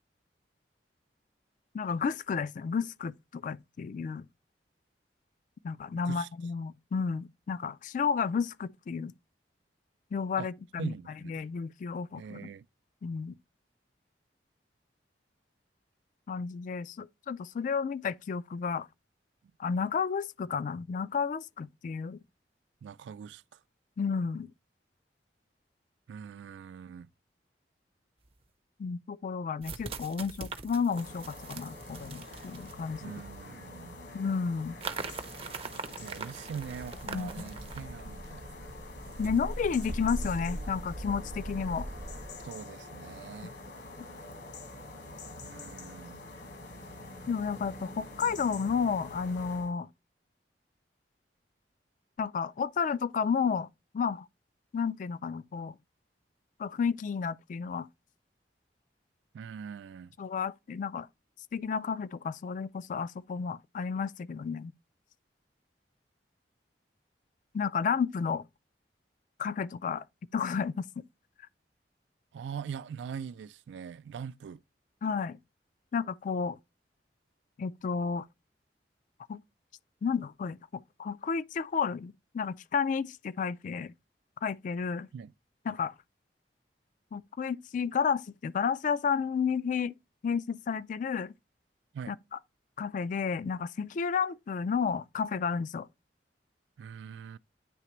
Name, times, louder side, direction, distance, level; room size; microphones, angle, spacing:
voice 1, 1.7-4.3 5.6-9.1 10.1-10.9 11.2-12.4 13.0-13.3 16.3-18.9 19.6-22.2 24.0-24.5 28.8-33.1 34.1-34.8 37.1-37.5 39.2-41.9 43.4-43.5 44.0-44.1 47.3-49.9 52.2-53.7 53.9-54.3 54.7-55.8 56.6-57.9 60.2-61.1 61.5-64.7 67.5-68.4 69.4-70.0 70.3-71.0 75.0-75.4 75.9-76.6 77.6-78.3 79.3-79.4 80.0-83.9 84.4-85.1 85.7-85.9 87.1-89.9 90.2-91.3 92.1-92.2 92.8-95.9, left 6 dB, 45° left, 0.3 m, -32 dB
voice 2, 5.9-6.3 10.4-10.5 10.8-11.5 12.2-12.7 22.8-23.6 26.1-27.1 33.0-34.0 36.0-38.4 42.4-43.6 45.4-46.3 59.3-60.2 72.3-74.6 85.1-85.3 91.9-92.2 96.8-97.4, right 7 dB, 85° right, 0.3 m, -42 dB
sound 1, 28.3-28.4 29.6-33.5 34.8-37.8, right 5 dB, 35° right, 0.5 m, -42 dB
sound 2, 30.9-49.7, left 2 dB, 70° left, 1.5 m, -46 dB
sound 3, 36.6-42.4, right 1 dB, 65° right, 0.8 m, -40 dB
9.5 x 3.3 x 3.0 m
head